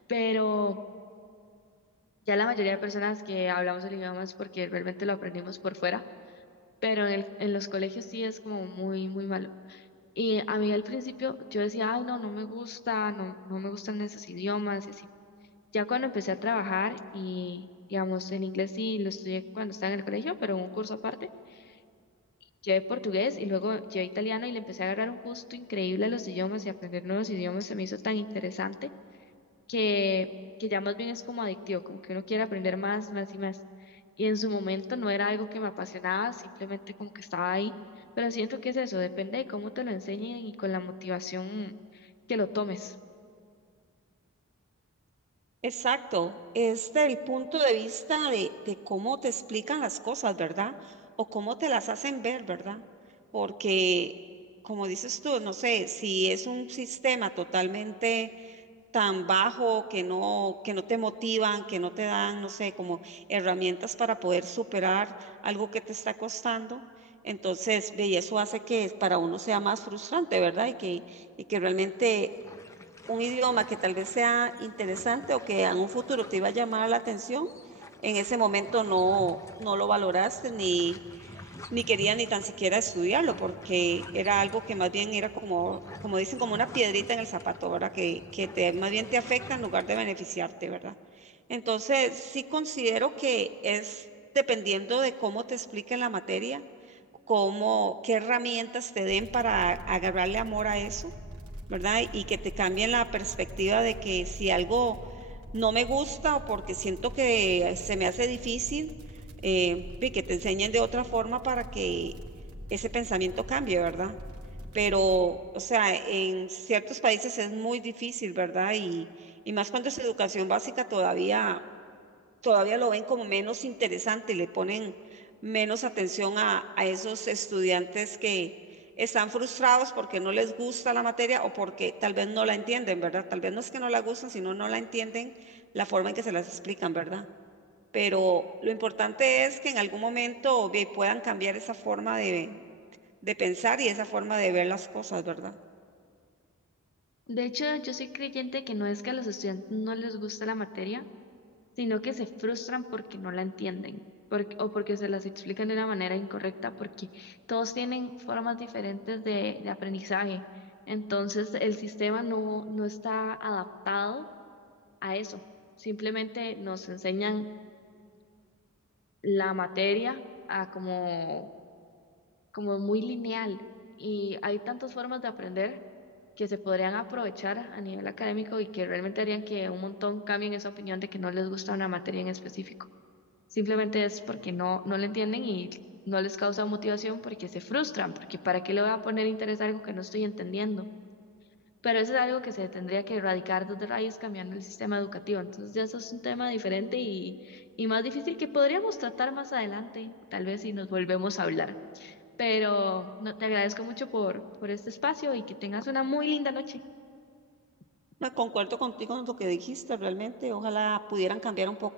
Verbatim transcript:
pero ya la mayoría de personas que hablamos el idioma es porque realmente lo aprendimos por fuera, pero en, el- en los colegios sí es como muy, muy malo. Y a mí al principio yo decía, ay, no, no me gusta, no, no me gustan esos idiomas y así. Ya cuando empecé a trabajar y, digamos, en inglés sí lo estudié cuando estaba en el colegio, pero en un curso aparte, llevé portugués y luego llevé italiano y le empecé a agarrar un gusto increíble a los idiomas y aprender nuevos idiomas se me hizo tan interesante que, que ya más bien es como adictivo, como que uno quiere aprender más, más y más. Y en su momento no era algo que me apasionaba, simplemente como que estaba ahí, pero siento que es eso, depende de cómo te lo enseñen y con la motivación que lo tomes. Exacto, es del punto de vista de, de cómo te explican las cosas, ¿verdad? O cómo te las hacen ver, ¿verdad? Porque, como dices tú, no sé, si es un sistema totalmente tan bajo que no, que no te motivan, que no te dan, no sé, como herramientas para poder superar algo que te está costando, entonces, ve, y eso hace que para uno sea más frustrante, ¿verdad? Y que, y que realmente un idioma que tal vez sea interesante o que en un futuro te iba a llamar la atención, en ese momento no, no lo valoraste ni, ni querías ni tan siquiera estudiarlo, porque era algo que más bien era como, como dicen, como una piedrita en el zapato, ¿verdad? Que, que te, más bien te afecta en lugar de beneficiarte, ¿verdad? Entonces, sí considero que es dependiendo de cómo te expliquen la materia, cómo, qué herramientas te den para agarrarle amor a eso, ¿verdad? Y que te cambien la perspectiva de que si algo no me gusta o porque siento que se me hace difícil, eh, y que te enseñen de otra forma para que ese pensamiento cambie, ¿verdad? Pero, o sea, en ciertos países es muy difícil, ¿verdad? Y, y más cuando es educación básica todavía todavía lo ven como menos interesante, le ponen menos atención a, a esos estudiantes que están frustrados porque no les gusta la materia o porque tal vez no la entienden, ¿verdad? Tal vez no es que no la gustan, sino no la entienden la forma en que se las explican, ¿verdad? Pero lo importante es que en algún momento ve, puedan cambiar esa forma de, de pensar y esa forma de ver las cosas, ¿verdad? De hecho, yo soy creyente que no es que a los estudiantes no les gusta la materia, sino que se frustran porque no la entienden, porque- o porque se las explican de una manera incorrecta, porque todos tienen formas diferentes de, de aprendizaje. Entonces, el sistema no, no está adaptado a eso. Simplemente nos enseñan la materia a como, como muy lineal y hay tantas formas de aprender que se podrían aprovechar a nivel académico y que realmente harían que un montón cambien esa opinión de que no les gusta una materia en específico. Simplemente es porque no, no la entienden y no les causa motivación porque se frustran, porque ¿para qué le voy a poner interés a algo que no estoy entendiendo? Pero eso es algo que se tendría que erradicar desde raíz cambiando el sistema educativo. Entonces ya eso es un tema diferente y, y más difícil que podríamos tratar más adelante, tal vez si nos volvemos a hablar. Pero no, te agradezco mucho por, por este espacio y que tengas una muy linda noche. Me concuerdo contigo en lo que dijiste realmente. Ojalá pudieran cambiar un poco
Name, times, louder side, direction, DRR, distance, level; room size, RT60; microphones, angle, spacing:
voice 1, 0.1-0.8 2.3-6.0 6.8-9.8 10.2-14.9 15.7-21.3 22.6-28.9 29.7-30.3 30.6-33.6 34.2-37.7 38.2-41.7 42.3-42.9 147.3-151.0 151.8-154.0 154.3-160.4 160.9-164.3 165.0-165.4 165.8-167.5 169.2-170.2 170.5-171.5 172.5-173.6 174.0-175.8 176.4-182.7 183.6-185.7 186.1-190.9 191.8-206.8, left 3 dB, 45° left, 11 dB, 0.7 m, -31 dB
voice 2, 45.6-50.7 51.3-52.8 53.3-54.1 54.6-58.3 58.9-66.8 67.2-71.2 71.5-72.3 73.1-77.5 78.0-81.0 81.7-90.9 91.5-94.0 94.3-96.6 97.3-101.0 101.7-105.0 105.5-108.9 109.4-112.1 112.7-114.2 114.7-119.1 119.5-121.6 122.4-128.5 129.0-137.2 137.9-142.6 143.2-145.6 208.2-211.9, right 4 dB, 30° right, 13 dB, 0.5 m, -28 dB
sound 1, 72.3-90.1, left 1 dB, 15° left, 0.7 m, -47 dB
sound 2, 99.1-115.2, equal, 90° right, 2.2 m, -43 dB
20.0 x 18.5 x 8.6 m, 2.2 s
head